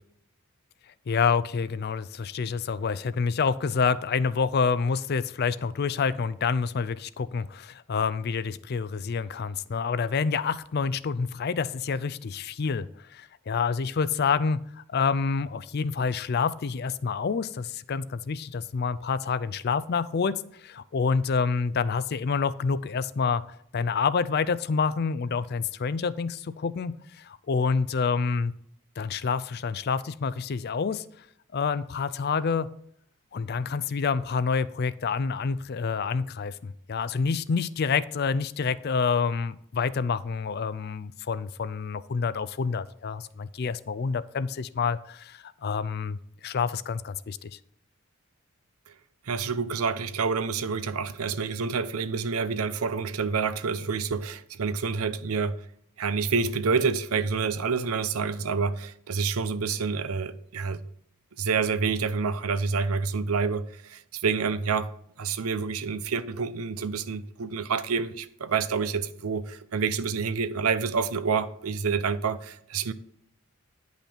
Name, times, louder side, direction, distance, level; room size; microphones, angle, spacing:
voice 1, 1.1-12.9 13.1-23.4 23.7-28.5 29.0-31.0 31.5-32.7 33.3-47.5, left 5 dB, 45° left, 0.4 m, -28 dB
voice 2, 49.3-55.6 56.0-60.8 61.4-64.9 65.2-72.9, right 5 dB, 85° right, 0.7 m, -28 dB
10.0 x 5.6 x 4.4 m
head